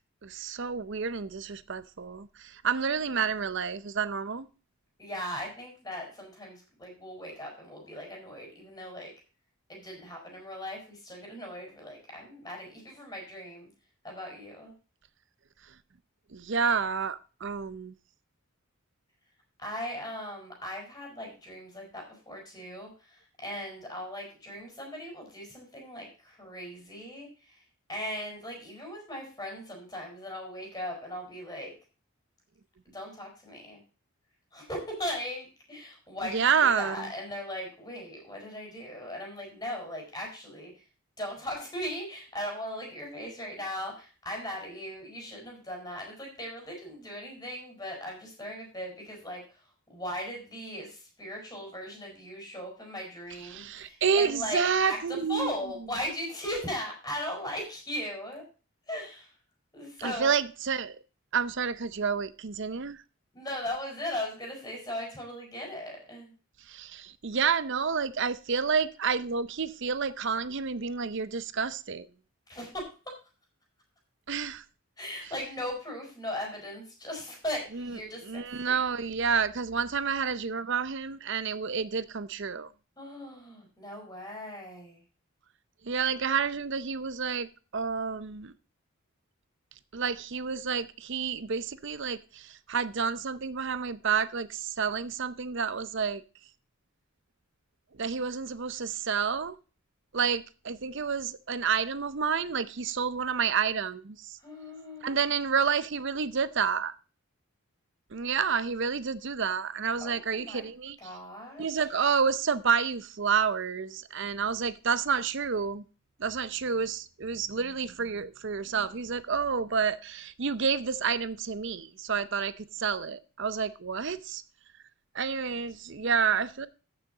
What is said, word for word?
It was so weird and disrespectful. I'm literally mad in real life. Is that normal? Yeah, I think that sometimes like we'll wake up and we'll be like annoyed, even though like it didn't happen in real life. We still get annoyed. We're like, I'm mad at you for my dream about you. Yeah. Um. I um I've had like dreams like that before too. And I'll like dream somebody will do something like crazy. And like even with my friends sometimes and I'll wake up and I'll be like, don't talk to me. Like, why'd you do Yeah. that? And they're like, wait, what did I do? And I'm like, no, like, actually, don't talk to me. I don't want to look at your face right now. I'm mad at you. You shouldn't have done that. And it's like they really didn't do anything, but I'm just throwing a fit because, like, why did the spiritual version of you show up in my dream and, like, act a fool? Exactly. Why'd you do that? I don't like you. I feel So, like to. I'm sorry to cut you out. Wait, continue. no, that was it. I was gonna say, so I totally get it. Yeah, no, like I feel like I low key feel like calling him and being like, "You're disgusting." Like no proof, no evidence, just like N- you're disgusting. No, yeah, because one time I had a dream about him and it w- it did come true. Oh, no way. Yeah, like I had a dream that he was like, um, like he was like he basically like had done something behind my back, like selling something that was like that he wasn't supposed to sell. Like I think it was an item of mine. Like he sold one of my items, and then in real life he really did that. Yeah, he really did do that. And I was like, "Are Oh you my kidding me?" He's like, gosh. "Oh, it was to buy you flowers." And I was like, "That's not true. That's not true. It was it was literally for your for yourself." He's like, "Oh, but you gave this item to me, so I thought I could sell it." I was like, "What?" Anyways, yeah, I feel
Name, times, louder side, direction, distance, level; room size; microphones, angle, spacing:
voice 1, 0.2-4.5 16.3-17.9 36.2-37.1 53.5-55.5 60.0-61.0 61.3-63.0 66.7-72.1 74.3-74.6 77.7-82.7 85.8-87.5 87.7-88.5 89.9-96.2 98.0-99.6 100.1-104.4 105.0-106.9 108.1-111.0 111.6-115.8 116.2-124.4 125.1-126.7, right 6 dB, 55° right, 0.6 m, -29 dB
voice 2, 5.0-9.1 9.7-13.7 14.0-14.7 19.6-27.6 27.9-31.7 32.9-33.8 34.5-40.8 41.2-49.6 49.9-58.4 58.9-59.3 59.7-60.3 63.3-66.3 72.5-72.9 75.0-78.8 83.0-85.0 104.4-105.2 110.0-110.7 111.0-111.7, left 1 dB, 15° left, 4.6 m, -38 dB
14.5 x 6.3 x 4.0 m
head